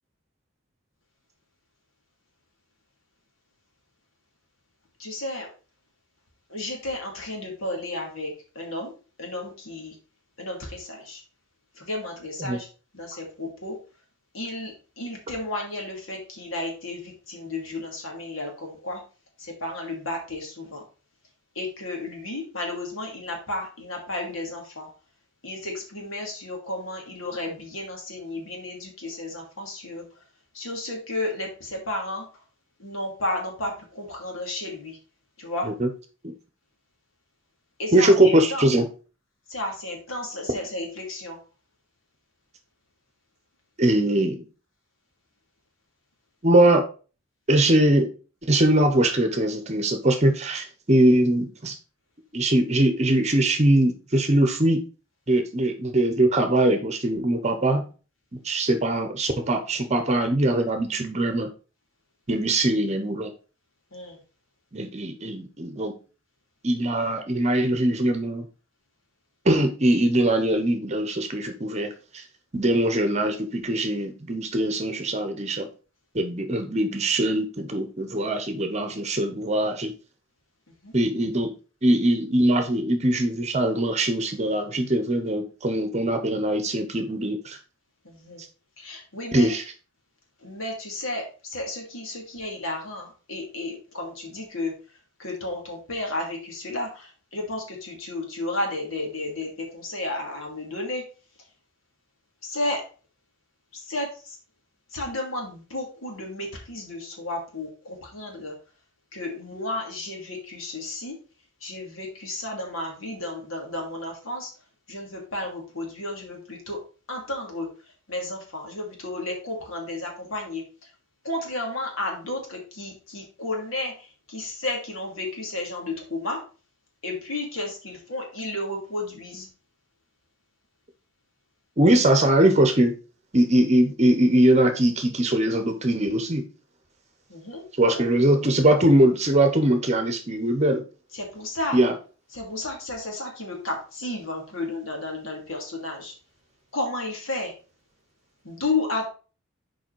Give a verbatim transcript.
Tu sais, j'étais en train de parler avec un homme, un homme qui, un homme très sage, vraiment très Mhm. sage dans ses propos. Il, il témoignait le fait qu'il a été victime de violences familiales, comme quoi ses parents le battaient souvent. Et que lui, malheureusement, il n'a pas, il n'a pas eu des enfants. Il s'exprimait sur comment il aurait bien enseigné, bien éduqué ses enfants sur, sur ce que les- ses parents n'ont pas, n'ont pas pu comprendre chez lui, tu vois. Mhm. Et c'est Oui, je assez comprends ce que tu dis. intense, c'est assez intense ces, ces réflexions. Et moi, j'ai j'ai une approche très, très intéressante parce que et, j'ai- j'ai- j'ai- je suis, je suis le fruit de, de, de, de travail parce que mon papa, c'est pas, son, pa- son papa, lui, avait l'habitude vraiment de lui serrer les boulons. Hmm. Et, et- et- et donc, il m'a il m'a élevé vraiment et, et de manière libre dans le sens que je pouvais, dès mon jeune âge, depuis que j'ai douze treize ans, je savais déjà un peu plus seul pour, pour, pour voyager, pour l'argent seul pour voyager. Mhm. Et, et donc, et, et, il m'a fait- et puis je, je savais marcher aussi dans la rue. J'étais vraiment, comme on appelle en Haïti, un pied boudé. Mhm. Oui, mais Et Mais tu sais, c'est ce qui, ce qui est hilarant, et, et comme tu dis que, que ton, ton père a vécu cela, je pense que tu, tu, tu auras des, des, des, des- des conseils à, à me donner. C'est, c'est, ça demande beaucoup de maîtrise de soi pour comprendre que moi, j'ai vécu ceci, j'ai vécu ça dans ma vie, dans, dans, dans mon enfance, je ne veux pas le reproduire, je veux plutôt entendre mes enfants, je veux plutôt les comprendre, les accompagner. Contrairement à d'autres qui, qui connaissent, qui savent qu'ils ont vécu ces genres de traumas, et puis qu'est-ce qu'ils font? Ils le reproduisent. oui, ça, ça arrive parce que il il- il- il- il y en a qui, qui, qui sont des endoctrinés aussi. Mhm. Tu vois ce que je veux dire? Tout- C'est pas tout le monde, c'est pas tout le monde qui a un esprit rebelle. C'est pour Il y ça, a, c'est pour ça que c'est c'est ça qui me captive un peu dans, dans- dans- dans le personnage. Comment il fait? D'où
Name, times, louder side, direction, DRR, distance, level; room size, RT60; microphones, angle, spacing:
voice 1, 5.0-5.5 6.5-8.9 9.2-10.0 10.4-11.2 11.7-12.7 12.9-13.8 14.3-19.0 19.4-20.8 21.5-24.9 25.4-30.1 30.5-32.3 32.8-35.0 35.4-35.7 37.8-38.7 39.5-41.4 63.9-64.2 80.8-80.9 88.0-88.4 88.8-89.5 90.4-94.7 95.2-101.0 102.4-102.9 103.7-104.4 104.9-108.5 109.1-111.2 111.6-114.5 114.9-116.8 117.1-117.7 118.1-120.6 121.2-126.4 127.0-129.5 137.3-137.6 137.9-138.0 138.6-138.8 141.1-141.8 142.3-146.1 146.7-147.5 148.4-149.1, left 2 dB, 85° left, 1 dB, 2.6 m, -32 dB
voice 2, 37.9-38.9 43.8-44.5 46.4-46.8 47.5-48.1 48.5-51.8 52.3-54.8 55.3-57.9 58.3-61.5 62.3-63.3 64.7-65.9 66.6-68.5 69.4-72.2 72.5-75.7 76.1-79.9 80.9-81.5 81.8-87.6 89.3-89.6 131.8-132.9 133.3-136.4 137.8-140.8 141.7-141.9, right 1 dB, 35° right, 7 dB, 0.9 m, -21 dB
6.9 x 4.8 x 4.6 m, 0.35 s
head